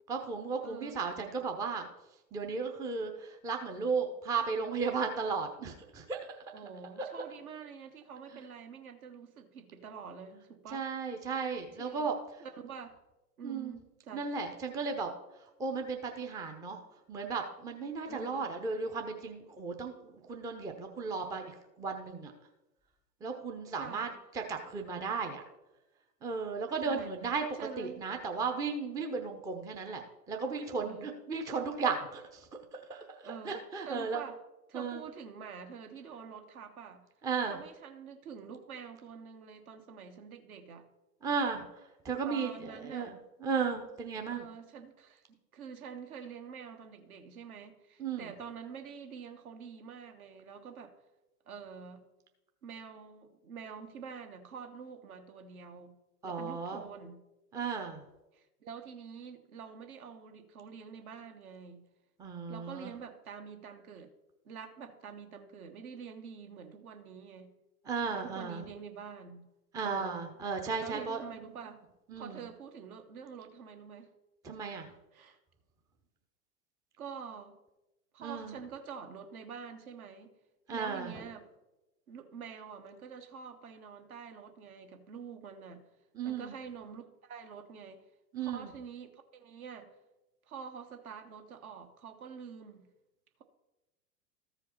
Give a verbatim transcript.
ก็คุ้ม ก็คุ้ม พี่สาวฉันก็แบบว่า เดี๋ยวนี้ก็คือรักเหมือนลูก พาไปโรงพยาบาลตลอด โอ้โฮ โชคดีมากเลยนะที่เขาไม่เป็นไร ไม่งั้นจะรู้สึกผิดไปตลอดเลย ถูกเปใล่า? ช่ ๆ แลจร้ิง วก็แบบ เธอรู้เปล่า? อืม อืม จ้นั่นะ แหละ ฉันก็เลยแบบ โอ้ มันเป็นปาฏิหาริย์เนาะ เหมือนแบบมันไม่น่าจะรอดอืม อะ โดย โดยความเป็นจริง โอ้โฮ ต้อง คุณโดนเหยียบแล้วคุณรอไปอีกวันหนึ่งอะ แล้วคุณใชสามารถ่ จะกลับคืนมาได้อะ เออ แล้วก็ใชเดิ่ นเหินได้ปใช่ไหม? กตินะ แต่ว่าวิ่ง วิ่งเป็นวงกลมแค่นั้นแหละ แล้วก็วิ่งชน วิ่งชนทุกอย่าง เออ เธอเออ แลรู้เ้ว ปล่า เธเออ อพูดถึงหมาเธอที่โดนรถทับอะ อทำให้า ฉันนึกถึงลูกแมวตัวหนึ่งเลยตอนสมัยฉันเด็ก ๆ อะ อา เธอก็ตอมี นนั้นเออ น่ะ เออ เป็นไงเออ มั่ง? ฉัน ค คือฉันเคยเลี้ยงแมวตอนเด็ก ๆ ใช่ไหม แต่อืม ตอนนั้นไม่ได้เลี้ยงเขาดีมากไง แล้วก็แบบ เอ่อ แมว แมวที่บ้านน่ะคลอดลูกมาตัวเดียว แลอ้๋วอ เป็นลูกโทน อา แล้วทีนี้เราไม่ได้เอา ร เขาเลี้ยงในบ้านไง อ๋เราก็เลี้ยงอ แบบตามมีตามเกิด รักแบบตามมีตามเกิด ไม่ได้เลี้ยงดีเหมือนทุกวันนี้ไง อา เพราะทุกวันนี้เลี้ยงในบ้าน ๆ อเออ า เออ ใชแล้ว่ ๆ ทีนเีพ้ราะ ทำไมรู้เปล่า อืม พอเธอพูดถึง ร เรื่องรถทำไมรู้ไหม? ทำไมอะ? ก็ พ่อฉันเออ ก็จอดรถในบ้านใช่ไหม อแล้วทีเนี้ย า ล แมวอะมันก็จะชอบไปนอนใต้รถไงกับลูกมันน่ะ อืมันก็ให้ม นมลูกใต้รถไง อืพอทีม นี้ พอทีนี้อะ พ่อเขาสตาร์ตรถจะออก เขาก็ลืม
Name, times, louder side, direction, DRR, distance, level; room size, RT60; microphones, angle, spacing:
voice 1, 0.1-1.9 2.3-6.2 7.0-7.1 8.3-8.4 10.7-12.2 13.4-13.7 14.1-15.1 15.6-16.8 17.1-22.3 23.2-24.1 24.3-25.4 26.2-27.4 27.8-34.2 34.7-35.0 37.2-37.6 41.2-41.6 42.0-44.4 48.0-48.3 56.2-56.8 57.5-58.0 62.2-62.9 67.9-68.6 69.7-71.2 72.1-72.4 74.4-74.9 78.2-78.5 80.7-81.2 86.2-86.6 88.3-88.7, right 5 dB, 10° right, 4 dB, 0.5 m, -35 dB
voice 2, 0.6-1.0 6.5-10.9 11.8-12.1 12.4-13.0 13.4-14.3 18.1-18.5 23.7-24.1 26.8-27.1 27.5-28.1 30.8-31.2 33.2-34.4 34.7-37.1 37.5-40.8 42.2-43.1 44.3-50.9 51.5-52.0 52.6-55.9 56.2-57.2 58.3-61.8 62.5-64.1 64.4-67.5 68.1-69.4 69.8-70.3 70.8-71.8 72.2-74.1 75.1-75.4 77.0-77.6 78.1-80.4 80.7-81.5 82.1-85.8 86.2-88.0 88.4-89.9 90.5-92.9, right 6 dB, 60° right, 6 dB, 1.3 m, -46 dB
13.5 x 4.9 x 4.3 m, 0.98 s
figure-of-eight pair, 100°, 47 cm